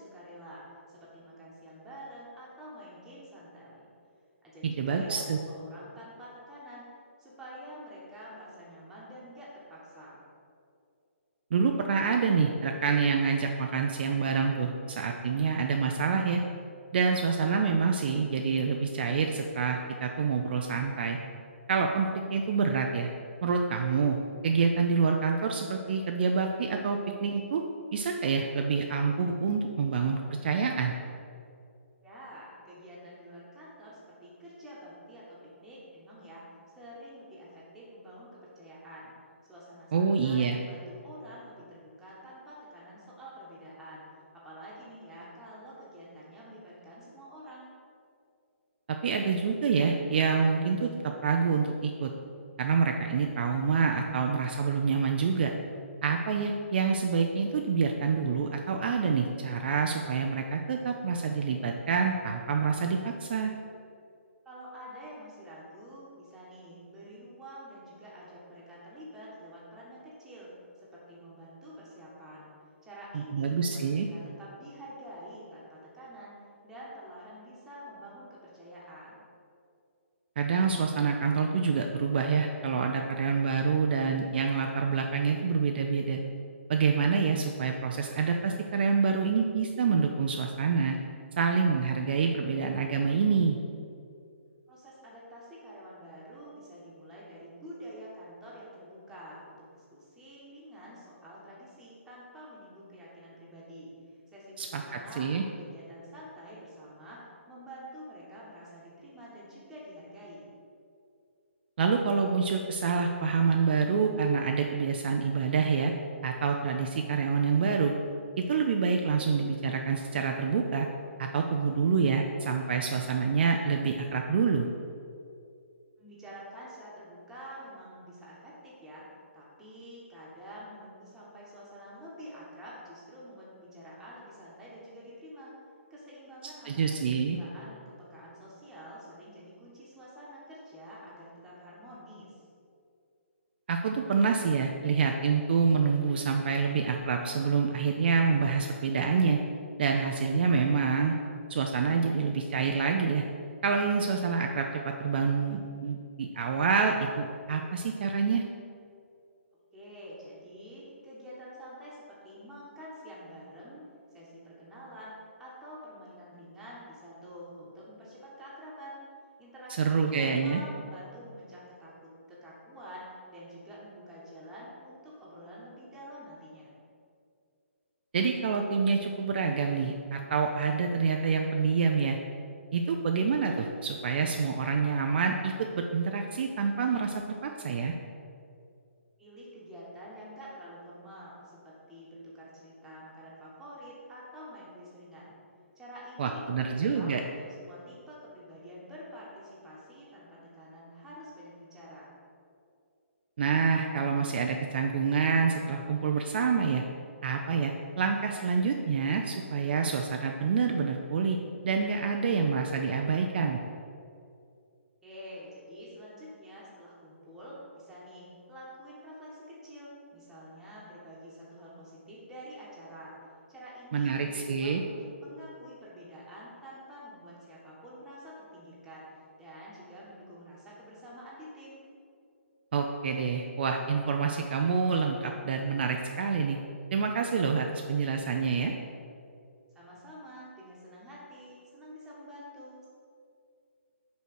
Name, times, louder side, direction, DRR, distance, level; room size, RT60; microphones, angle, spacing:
voice 1, 0.0-3.9 4.4-6.9 7.2-10.2 32.0-39.1 39.5-44.0 44.3-47.7 64.4-72.5 72.8-76.3 76.6-79.2 94.7-103.9 104.3-110.5 126.0-129.1 129.3-135.5 135.9-142.4 159.7-163.8 164.1-165.1 165.4-169.0 169.4-176.8 189.2-195.3 195.7-202.1 215.0-223.2 223.5-231.8 239.7-242.9, equal, 5° right, -7 dB, 1.5 m, -47 dB
voice 2, 4.6-5.4 11.5-16.4 16.9-21.2 21.7-23.1 23.4-24.2 24.4-27.6 27.9-30.9 39.9-40.6 49.0-52.1 52.6-55.5 56.0-63.5 73.1-74.1 80.4-86.2 86.7-91.0 91.4-93.6 104.6-105.4 111.8-115.9 116.2-117.9 118.4-120.9 121.2-124.7 136.7-137.4 143.7-149.4 149.8-151.1 151.5-153.2 153.6-158.4 169.8-170.6 178.1-182.2 182.7-187.9 196.2-197.2 203.4-206.8 207.2-211.4 211.6-213.6 223.9-224.8 232.7-236.6 236.9-238.7, right 5 dB, 50° right, 3 dB, 0.5 m, -27 dB
5.6 x 4.4 x 6.2 m, 2.4 s
hypercardioid pair, 155°, 7 cm